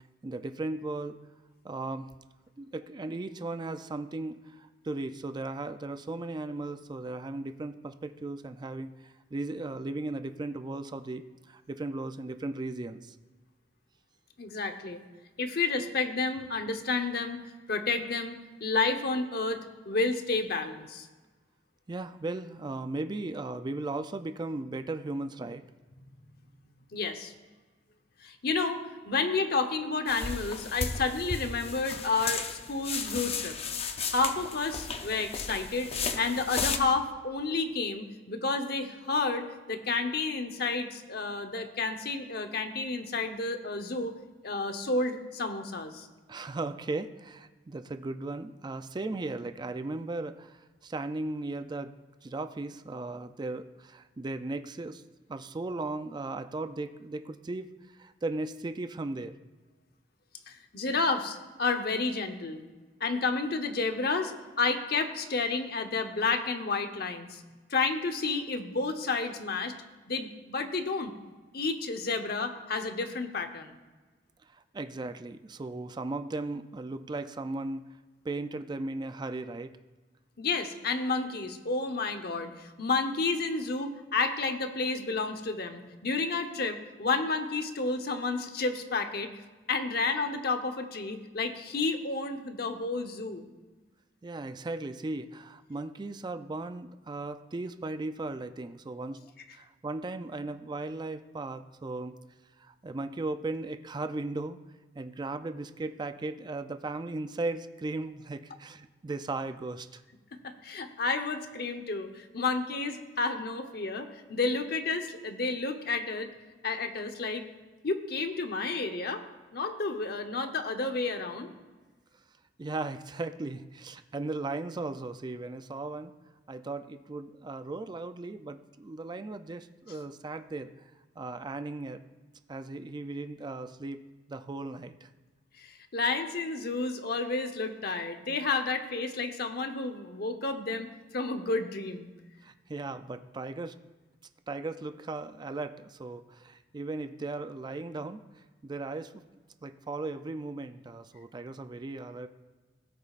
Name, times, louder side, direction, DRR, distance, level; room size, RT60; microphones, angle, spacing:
voice 1, 0.2-1.2 1.6-2.1 2.6-13.2 21.9-25.6 46.3-51.9 52.2-55.0 55.3-59.4 74.5-77.8 78.2-79.8 94.2-102.1 102.6-104.6 105.0-110.0 122.6-126.1 126.5-130.7 131.2-132.0 132.5-134.0 134.3-135.1 142.4-143.8 144.5-148.2 148.6-149.2 149.6-152.3, right 2 dB, 25° right, 10 dB, 0.4 m, -37 dB
voice 2, 14.4-15.0 15.4-17.4 17.7-21.1 26.9-27.3 28.2-28.8 29.1-33.5 34.1-44.1 44.4-46.1 60.5-62.6 63.0-67.4 67.7-69.7 70.1-71.1 71.5-73.8 80.4-89.3 89.7-93.4 110.3-116.3 116.6-117.4 117.8-119.2 119.5-121.5 135.6-142.1, left 3 dB, 60° left, 6 dB, 0.9 m, -31 dB
sound 1, 30.1-36.8, left 5 dB, 35° left, 0.6 m, -34 dB
17.0 x 8.4 x 2.5 m, 1.3 s
head